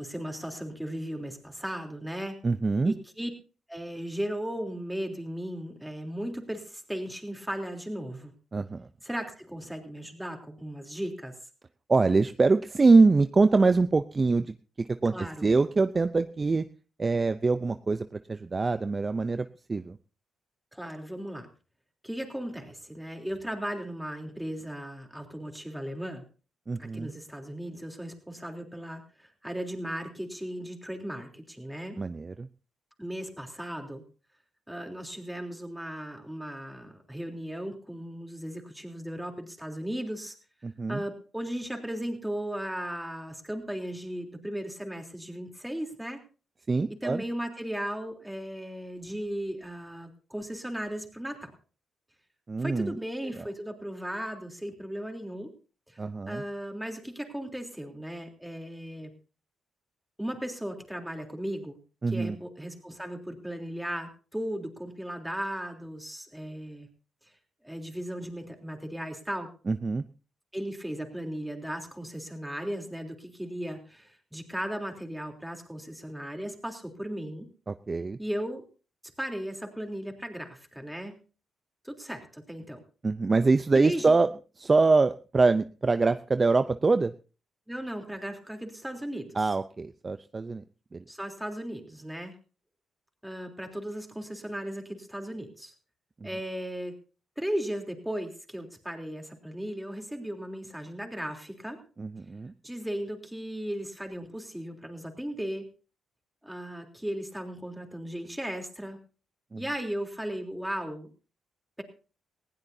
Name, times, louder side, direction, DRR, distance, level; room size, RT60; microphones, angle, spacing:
voice 1, 0.0-2.4 2.8-3.3 3.7-8.3 9.0-11.4 15.1-15.5 20.7-21.5 22.0-26.2 26.8-32.0 33.0-34.0 34.7-40.3 40.9-46.2 47.0-51.5 52.6-55.5 55.9-56.0 56.3-59.1 60.2-61.8 62.1-66.9 67.6-69.5 70.5-77.5 78.2-78.6 79.2-81.1 81.8-82.8 83.7-84.1 87.7-89.5 91.1-92.3 93.2-95.7 96.2-97.0 97.4-101.8 102.6-105.6 106.4-109.0 109.6-111.1, equal, 5° right, 4 dB, 3.4 m, -36 dB
voice 2, 2.4-2.9 8.5-8.9 11.9-16.6 17.0-20.0 26.7-27.1 32.0-32.5 40.6-41.0 46.7-47.2 52.5-53.0 53.2-53.4 56.0-56.4 62.0-62.4 69.7-70.0 77.7-78.2 83.0-84.3 84.6-87.1 89.3-90.6 90.9-91.0 96.2-96.3 102.0-102.5 109.5-109.6, right 3 dB, 30° right, 11 dB, 0.6 m, -24 dB
20.0 x 16.0 x 2.8 m, 0.36 s
cardioid pair, 80°, 0 cm